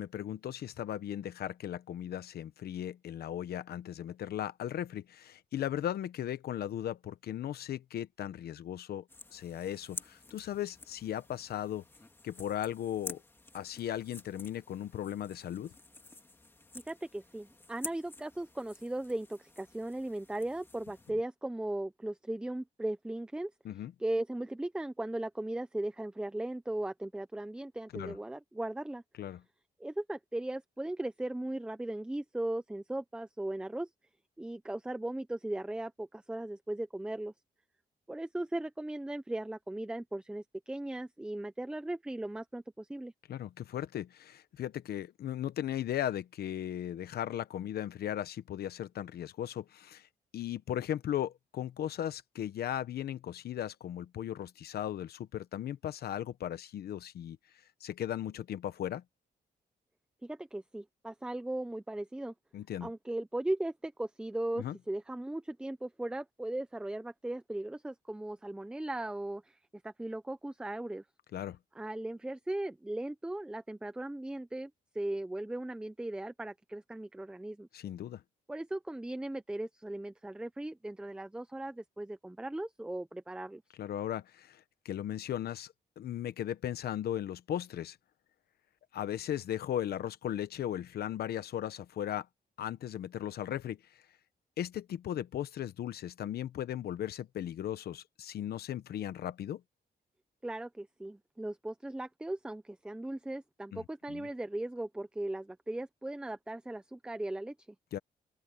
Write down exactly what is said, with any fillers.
Me preguntó si estaba bien dejar que la comida se enfríe en la olla antes de meterla al refri. Y la verdad me quedé con la duda porque no sé qué tan riesgoso sea eso. ¿Tú sabes si ha pasado que por algo así alguien termine con un problema de salud? Fíjate que sí, han habido casos conocidos de intoxicación alimentaria por bacterias como Clostridium perfringens, Ujú, que se multiplican cuando la comida se deja enfriar lento o a temperatura ambiente antes de claro, guardar- guardarla. claro. Esas bacterias pueden crecer muy rápido en guisos, en sopas o en arroz y causar vómitos y diarrea pocas horas después de comerlos. Por eso se recomienda enfriar la comida en porciones pequeñas y meterla al refri lo más pronto posible. Claro, qué fuerte. Fíjate que no no tenía idea de que dejar la comida enfriar así podía ser tan riesgoso. Y, por ejemplo, con cosas que ya vienen cocidas, como el pollo rostizado del súper, ¿también pasa algo parecido si se quedan mucho tiempo afuera? Fíjate que sí, pasa algo muy parecido. Entiendo. Aunque el pollo ya esté cocido, Ajá. si se deja mucho tiempo fuera, puede desarrollar bacterias peligrosas como Salmonella o Staphylococcus aureus. Claro, Al enfriarse lento, la temperatura ambiente se vuelve un ambiente ideal para que crezcan microorganismos. sin duda. Por eso conviene meter estos alimentos al refri dentro de las dos horas después de comprarlos o prepararlos. Claro, ahora que lo mencionas, me quedé pensando en los postres. A veces dejo el arroz con leche o el flan varias horas afuera antes de meterlos al refri. ¿Este tipo de postres dulces también pueden volverse peligrosos si no se enfrían rápido? Claro que sí. Los postres lácteos, aunque sean dulces, tampoco están Ujú, libres de riesgo porque las bacterias pueden adaptarse al azúcar y a la leche. ya.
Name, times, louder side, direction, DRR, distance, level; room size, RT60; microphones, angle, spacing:
voice 1, 0.0-11.8 12.2-13.2 13.5-15.7 23.6-23.9 27.9-28.2 29.2-29.4 43.3-50.1 50.3-57.4 57.8-59.0 62.5-62.9 64.6-64.7 71.3-71.6 77.7-78.2 83.8-88.0 88.9-92.3 92.6-93.8 94.6-99.6 103.7-103.8 104.1-104.3 107.9-108.0, left 11 dB, 75° left, 0.9 m, -37 dB
sound 1, 9.1-21.1, left 2 dB, 15° left, 2.1 m, -50 dB
voice 2, 16.7-23.5 24.0-29.0 29.8-33.9 34.4-37.3 38.1-43.1 60.2-62.3 62.8-71.0 71.7-77.7 78.5-83.6 100.4-107.5, right 1 dB, 5° right, 0.6 m, -38 dB
open air
wide cardioid pair, 170°, 16 cm